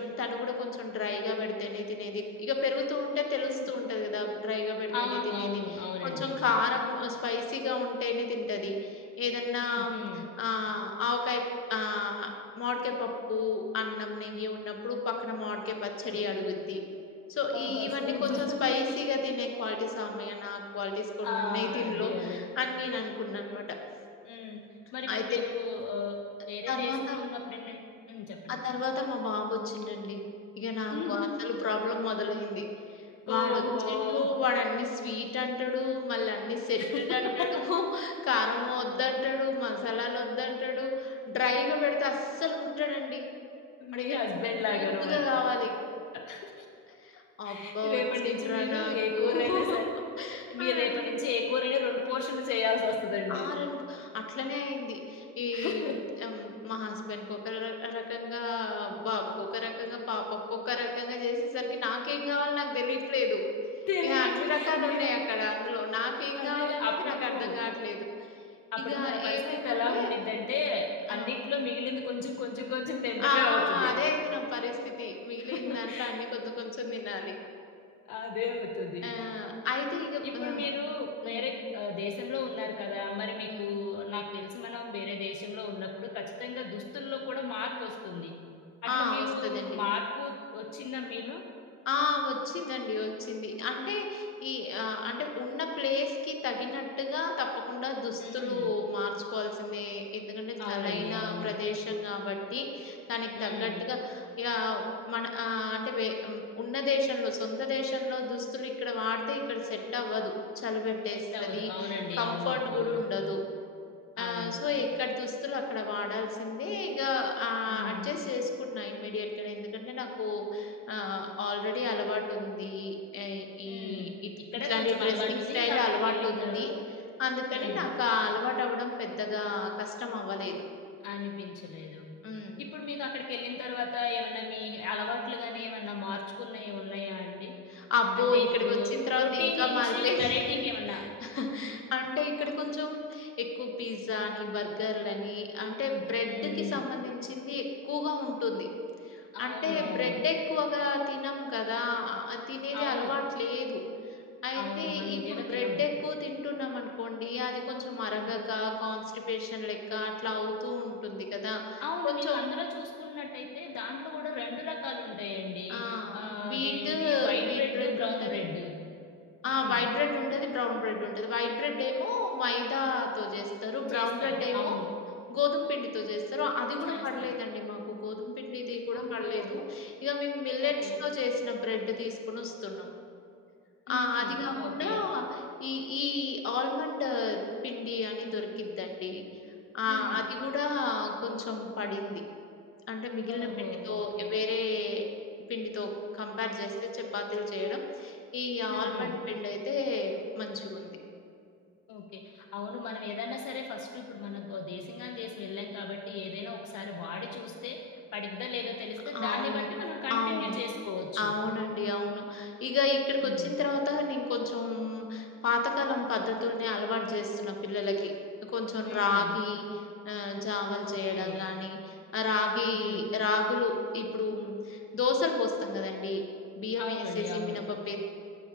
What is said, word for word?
తను గూడా కొంచెం డ్రైగా పెడితేనే తినేది. ఇగ పెరుగుతూ ఉంటే తెలుస్తూ ఉంటది గదా! డ్రైగా పెడితేనే అవును. తినేది. అవును. కొంచెం అవునండి. కారం స్పైసీగా ఉంటేనే తింటది. ఏదన్నా హుహు. ఆహ్, ఆవకాయ ఆహ్, మామిడికాయ పప్పు, అన్నం, నెయ్యి ఉన్నప్పుడు పక్కన మామిడికాయ పచ్చడి అడుగుద్ది. సో, ఈ ఓహో! ఇవన్నీ కొంచెం సూపర్. స్పైసీగా తినే క్వాలిటీస్ అమ్మయ్య! నా క్వాలిటీస్ ఆ! కొన్ని ఉన్నాయి దీనిలో అదే. అదే. అని నేను అనుకున్నానన్నమాట. హ్మ్. మరిప్పుడు అయితే మీకు ఆహ్, వేరే తర్వాత దేశంలో ఉన్నప్పుడేంటం హ్మ్. ఆ చెప్పండి. తర్వాత మా బాబొచ్చిండండి. ఇగ నాకు అసలు ప్రాబ్లమ్ మొదలైంది. వాడొచ్చిండు, ఓహో! వాడన్ని స్వీట్ అంటడు, మళ్ళీ అన్ని సెట్‌డ్ అంటడు, కారం వద్దంటడు, మసాలాలొద్దంటడు, డ్రైగా పెడితే అస్సలు ముట్టడండి. మీ వాడికి అన్నీ హస్బెండ్ లాగనమాట. స్మూత్‌గా గావాలి. అబ్బా! రేపటి నుంచి వచ్చిండ్రా మీరు ఏ నాకు. కూరైనా సరే మీరు ఆ! రేపటి నుంచి ఏ కూరైనా రెండు పోర్షన్‌లు చేయాల్సొస్తదండి. ఆ! రెండు ప అట్లనే అయింది. ఈ హ్మ్, మా హస్బెండ్‌కి ఒక ర రకంగా, బాబుకి ఒక రకంగా, పాపకి ఒక రకంగా చేసేసరికి నాకేం గావాలో నాకు తెలియట్లేదు. ఇగ అన్ని తెలియట్లే. మీరు రకాలున్నాయి అక్కడ అందులో. నాకేం అదే గావాలనేది అప్పుడు నాకర్థం గాట్లేదు. ఇగ అప్పుడు మన పరిస్థితి ఎలా ఏమైందంటే ఉండిద్దంటే, ఆ! అన్నిట్లో మిగిలింది కొంచెం, కొంచెం, కొంచెం ఆ! తినడమే అవుతది. అదే అయింది నా పరిస్థితి. మిగిలిన దాంట్లో అన్నీ కొంచెం, కొంచెం తినాలి. అదే అవుతది. ఆ! అయితే ఇగ ఇప్పుడు ఆహ్, మీరు హ్మ్. వేరే ఆహ్, దేశంలో ఉన్నారు కదా! మరి మీకు హ్మ్. నాకు తెలిసి మనం వేరే దేశంలో ఉన్నప్పుడు ఖచ్చితంగా దుస్తుల్లో కూడా మార్పొస్తుంది. ఆ! అట్లా మీకు వస్తదండి. మార్పు వచ్చిందా మీలో? ఆ! వచ్చిందండి. వచ్చింది. అంటే ఈ ఆహ్, అంటే ఉన్న ప్లేస్‌కి తగినట్టుగా తప్పకుండా దుస్తులు హ్మ్. మార్చుకోవాల్సిందే. ఎందుకంటే అవునండి. చలైన అవును. ప్రదేశం గాబట్టి దానికి హ్మ్. తగ్గట్టుగా యావ్ మన ఆహ్, అంటే వే హ్మ్, ఉన్న దేశంలో సొంత దేశంలో దుస్తులు ఇక్కడ వాడితే ఇక్కడ సెట్ అవ్వదు. చలి సెట్ అవ్వదు. పెట్టేస్తది. అవునండి. అవును. కంఫర్ట్ గూడా అవును. ఉండదు. ఆహ్, అవును. సో, ఇక్కడ దుస్తులు అక్కడ వాడాల్సిందే. ఇగ ఆహ్, హ్మ్. అడ్జస్ట్ చేసుకున్నా ఇమ్మీడియేట్‌గానే. ఎందుకంటే నాకు ఆహ్, ఆల్రెడీ అలవాటుంది. ఆహ్, ఈ హ్మ్. ఇట్ ఇక్కడే ఇట్లాంటి కొంచెం డ్రెస్సింగ్ అలవాటుంది. స్టైల్ అక్కడికెళ్ళిన అలవాటుంది. తర్వాత అందుకని హ్మ్. నాకు ఆ అలవాటవ్వడం పెద్దగా కష్టం అవ్వలేదు. అనిపించలేదు. హ్మ్. ఇప్పుడు మీకు అక్కడికెళ్ళిన తర్వాత ఏమన్నా మీ అలవాట్లు గాని ఏమన్నా మార్చుకున్నయి ఉన్నాయా అండి? అబ్బో! అంటే ఇప్పుడు ఇక్కడికొచ్చిన తర్వాత రొటీన్ ఇంకా నుంచి మారిపోయింది. వెరైటీగేమన్నా అంటే ఇక్కడ కొంచెం ఎక్కువ పిజ్జా అని, బర్గర్‌లని అంటే బ్రెడ్‌కి హ్మ్. సంబంధించింది ఎక్కువగా ఉంటుంది. అంటే అవును. అవును. బ్రెడ్ ఎక్కువగా తినం కదా! ఆహ్, తినేది అవును. అలవాటు లేదు. అయితే అవును. మనం ఇప్పుడు ఇండియాలో బ్రెడ్ తినము. ఎక్కువ తింటున్నామనుకోండి, అది కొంచెం అరగక కాన్‌స్టిపేషన్ లెక్క అట్లా అవుతూ ఉంటుంది కదా! అవును. మీరు కొంచెం అందులో చూసుకున్నట్టయితే దాంట్లో గూడా రెండు రకాలుంటాయండి. ఆ! ఆహ్, వీట్, అదేంటిది white wheat bread, bread brown ఉంటది. బ్రెడ్. ఆ! హ్మ్. వైట్ బ్రెడ్ ఉంటది. బ్రౌన్ బ్రెడ్ ఉంటది. వైట్ బ్రెడ్ ఏమో మైదాతో జేస్తారు. బ్రౌన్ బ్రెడ్ చేస్తారు. ఏమో అవును. గోధుమ పిండితో జేస్తారు. అది గూడా చేస్తారు. పడలేదండి మాకు. గోధుమ పిండిది కూడా ఓహో! పడలేదు. ఇగ మేము ఓహో! మిల్లెట్స్‌తో చేసిన బ్రెడ్ తీసుకొనొస్తున్నాం. ఆ! హుహు. అది గాకుండా ఓకే. ఈ ఈ ఆల్మండ్ పిండి అని దొరికిద్దండి. ఆ! హ్మ్. అది గూడా కొంచెం పడింది. అంటే మిగిలిన ఓహో! పిండితో ఓకే. వేరే పిండితో కంపేర్ చేస్తే చపాతీలు చేయడం, ఈ హుహు. ఆల్మండ్ పిండయితే మంచిగుంది. ఓకే. అవును. మనం ఏదన్నా సరే ఫస్ట్ ఇప్పుడు మనకు దేశం గాని దేశం వెళ్ళాం కాబట్టి ఏదైనా ఒకసారి వాడి చూస్తే పడిద్దా లేదా తెలిస్తే దాన్ని అవును. బట్టి మనం కంటిన్యూ అవును. చేసుకోవచ్చు. అవునండి. అవును. ఇగ హ్మ్. ఇక్కడికొచ్చిన తర్వాత నేను కొంచెం పాతకాలం పద్ధతుల్ని అలవాటు జేస్తున్నా పిల్లలకి. కొంచెం హ్మ్. రాగి ఆహ్, జావలు ఓకే. చేయడం గానీ, రాగి హుహు. రాగులు ఇప్పుడు దోసలు పోస్తాం గదండీ! అవునండి. బియ్యమేసేసి అవును. మినపప్పే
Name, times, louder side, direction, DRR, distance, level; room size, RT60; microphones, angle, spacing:
voice 1, 0.0-11.4 11.7-12.3 12.6-16.8 17.3-23.7 25.1-25.2 26.7-27.2 28.5-30.2 30.6-32.6 32.9-33.6 33.9-43.3 43.9-44.0 44.7-45.7 47.0-49.8 50.2-51.0 53.3-63.4 64.0-68.3 68.8-70.1 71.1-71.3 73.2-77.3 79.0-80.6 81.2-81.5 83.5-83.7 88.9-89.8 91.9-113.4 114.2-124.3 124.7-126.7 127.2-130.6 132.2-132.7 137.7-140.6 141.2-148.7 149.0-153.8 154.4-162.4 165.7-168.3 169.4-174.8 175.3-182.9 183.9-189.2 189.7-192.2 192.9-195.0 195.5-200.9 209.1-209.7 210.1-210.5 211.2-218.1 218.5-226.2 226.6-228.0, left 4 dB, 45° left, 3 dB, 0.9 m, -32 dB
voice 2, 4.9-6.3 9.6-10.2 16.0-16.3 17.5-19.0 21.2-22.4 24.2-24.6 24.9-26.2 26.5-27.8 28.1-28.6 30.9-31.4 33.3-34.3 36.8-37.0 43.8-45.2 46.1-46.7 47.4-49.8 50.5-53.5 55.5-55.9 63.9-65.1 66.3-67.6 68.7-73.9 75.4-76.1 78.1-79.3 80.2-88.3 88.8-91.4 98.2-98.7 100.6-101.5 103.3-103.8 111.1-113.0 114.2-114.6 117.7-118.2 123.7-124.2 124.5-126.7 127.5-127.9 131.0-132.0 132.6-137.5 138.2-141.0 146.1-146.8 149.3-150.2 152.7-153.1 154.5-155.8 158.1-158.3 161.8-168.7 169.5-169.8 173.9-174.9 176.8-177.3 178.9-179.5 180.6-181.0 183.9-185.1 189.9-190.2 193.3-194.3 198.7-199.1 201.9-207.8 208.1-211.3 213.2-213.6 218.8-219.4 220.8-221.4 222.6-223.1 226.8-227.6, left 5 dB, 75° left, 3 dB, 0.6 m, -35 dB
7.1 x 6.9 x 3.6 m, 2.4 s
cardioid pair, 90°, 30 cm